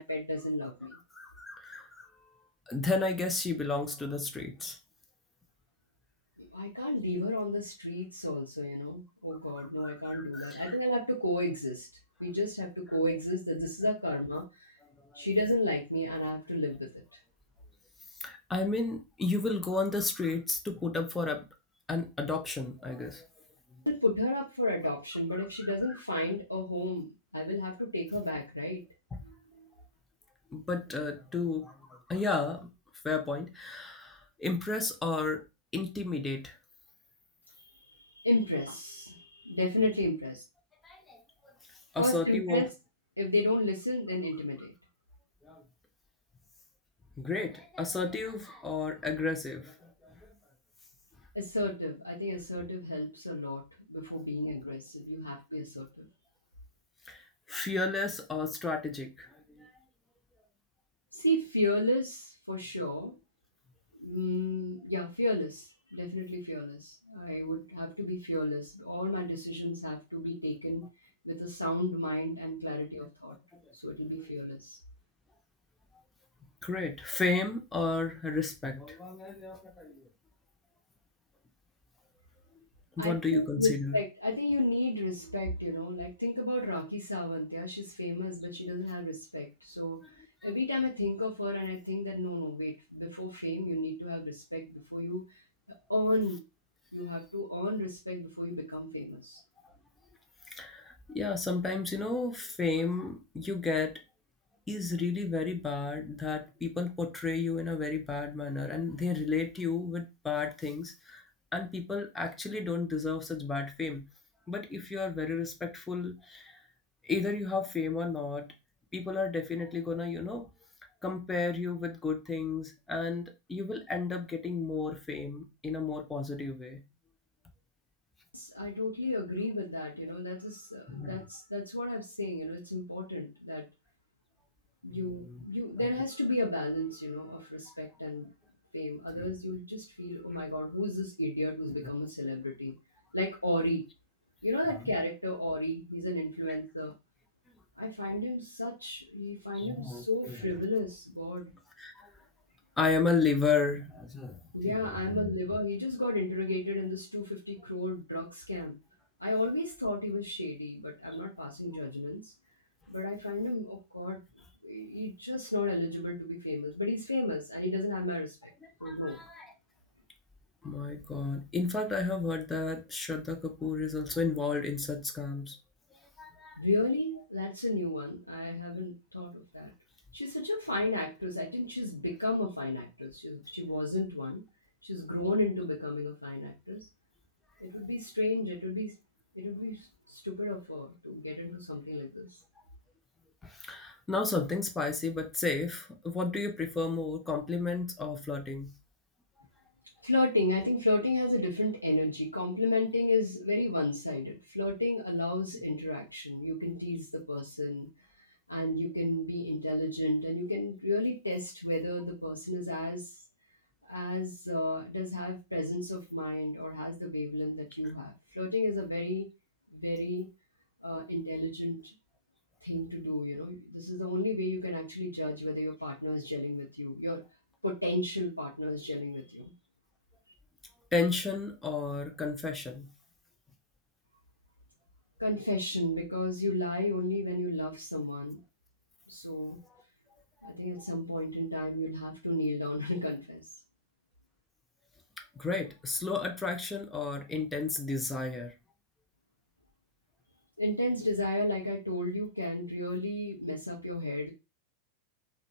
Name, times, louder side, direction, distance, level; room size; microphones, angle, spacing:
voice 1, 0.0-1.0 6.4-11.9 12.2-14.8 15.1-17.2 23.9-28.8 29.2-29.7 37.8-40.4 42.0-42.7 43.2-44.7 51.3-53.6 53.9-56.1 61.1-63.1 64.0-70.9 71.2-73.3 73.7-74.8 83.0-95.4 95.9-96.4 96.9-99.4 128.3-133.7 134.8-138.3 138.7-142.7 143.1-143.8 144.4-146.9 147.8-151.5 154.5-158.8 159.2-162.3 162.9-164.2 164.6-168.5 168.8-169.2 176.6-179.7 180.1-184.4 184.8-186.9 187.6-188.9 189.3-192.4 200.0-207.9 208.2-213.2 213.9-219.3 219.7-220.3 220.8-221.9 222.6-227.2 227.6-229.5 235.2-238.4 239.1-239.6 240.4-243.4 250.6-254.3, left 1 dB, 90° left, 0.4 m, -32 dB
voice 2, 1.1-2.1 2.7-4.8 9.6-10.8 15.1-15.3 18.2-21.5 21.9-23.3 25.9-26.0 29.1-29.2 30.5-32.7 33.0-35.4 35.7-36.6 40.8-42.7 45.4-45.6 47.2-50.3 57.1-59.7 73.5-73.6 74.2-74.3 76.6-80.0 83.0-84.0 100.5-103.9 104.7-111.2 111.5-114.0 114.5-116.6 117.0-118.4 118.9-120.5 121.0-126.8 130.9-131.2 135.0-135.4 135.8-135.9 137.7-137.8 139.1-139.3 144.7-144.9 149.5-150.5 151.8-152.1 152.8-154.4 154.6-155.5 168.8-169.5 170.6-175.5 176.2-176.6 193.4-198.7 230.9-232.9 239.7-239.8 240.4-240.5 245.4-248.5, left 4 dB, 10° left, 0.5 m, -33 dB
2.5 x 2.1 x 2.9 m
figure-of-eight pair, 90°, 0 cm